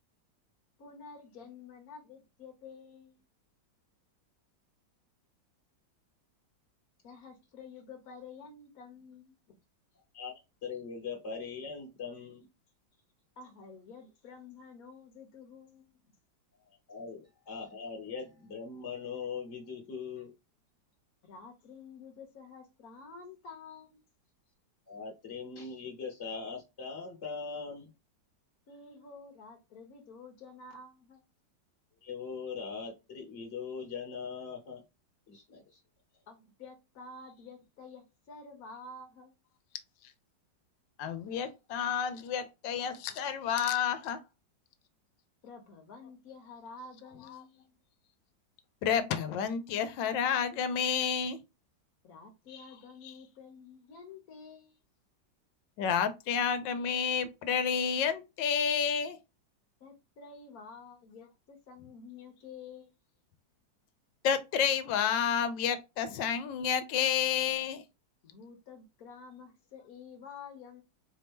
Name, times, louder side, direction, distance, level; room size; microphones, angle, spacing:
voice 1, 0.8-3.2 7.0-9.6 13.4-16.1 21.2-24.0 28.7-31.2 36.3-39.3 45.4-47.7 52.0-54.8 59.8-62.9 68.2-70.8, left 4 dB, 60° left, 1.2 m, -50 dB
voice 2, 10.1-12.5 16.6-20.3 24.9-27.9 32.0-34.8 35.3-35.8, left 5 dB, 40° left, 1.3 m, -41 dB
voice 3, 41.0-44.2 47.3-47.4 48.8-51.4 53.0-53.1 55.8-59.2 64.2-67.8, left 7 dB, 80° left, 1.2 m, -30 dB
4.3 x 2.7 x 3.4 m
omnidirectional pair, 2.0 m